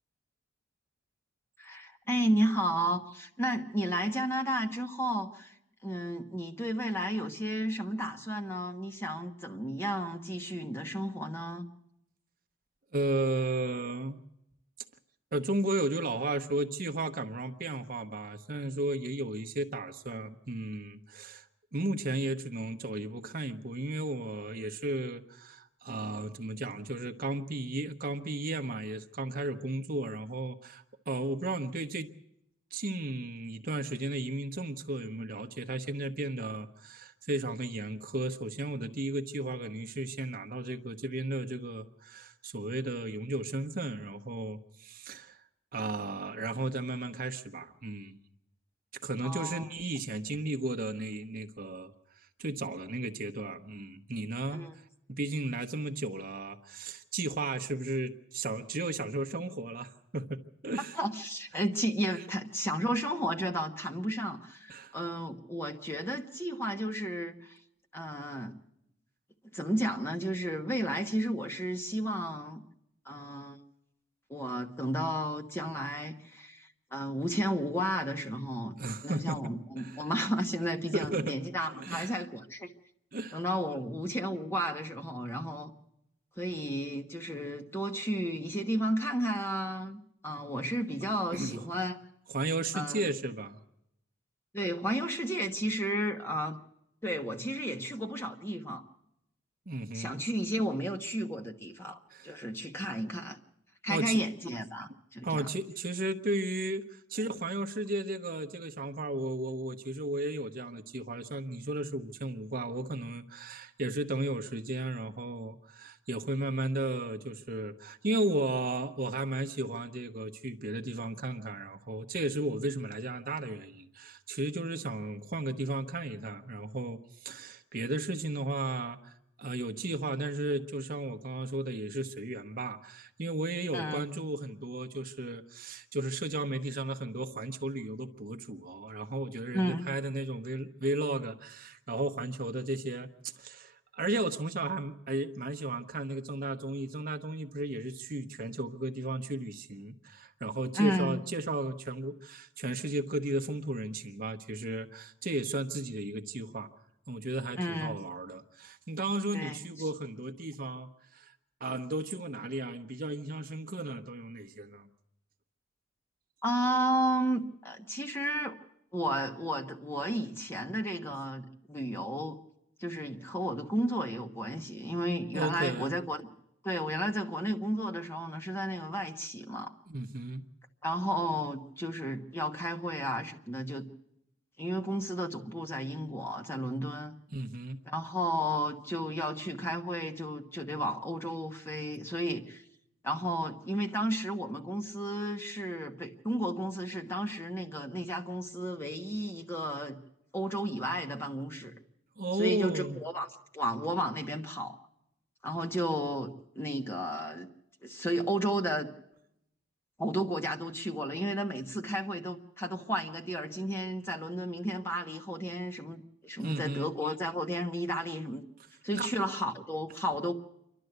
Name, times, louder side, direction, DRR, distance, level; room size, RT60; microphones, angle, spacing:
voice 1, 1.6-5.5 5.8-11.7 49.2-49.6 54.5-54.7 61.0-67.6 67.9-68.5 69.5-72.6 73.0-73.6 74.3-78.8 79.0-82.7 83.3-85.7 86.4-92.0 92.7-93.1 94.5-96.6 97.0-98.8 99.9-102.0 102.2-103.4 103.8-105.5 133.7-134.0 139.5-139.8 150.7-151.2 157.6-157.9 159.3-159.9 166.4-168.6 168.9-172.4 172.8-176.3 176.6-179.7 180.8-183.9 184.6-187.1 187.9-192.6 193.0-200.0 200.3-201.8 202.4-203.3 203.5-204.7 205.4-207.5 207.8-208.9 210.0-218.4 218.8-220.3, equal, 15° left, 5 dB, 1.2 m, -33 dB
voice 2, 12.9-14.2 15.3-21.5 21.7-32.1 32.7-45.4 45.7-48.2 49.0-51.9 52.4-54.6 55.1-61.0 64.7-65.0 78.8-79.4 79.8-80.1 80.9-81.3 81.6-82.2 83.1-83.4 91.3-91.6 92.3-93.6 99.7-100.2 102.1-102.3 103.9-104.2 105.2-129.1 129.4-156.7 157.1-161.3 161.6-164.9 175.3-175.9 179.9-180.4 187.3-187.8 202.2-203.0 216.4-216.9 218.9-219.1, right 2 dB, 50° right, 5 dB, 0.9 m, -34 dB
27.5 x 12.0 x 8.0 m, 0.79 s
head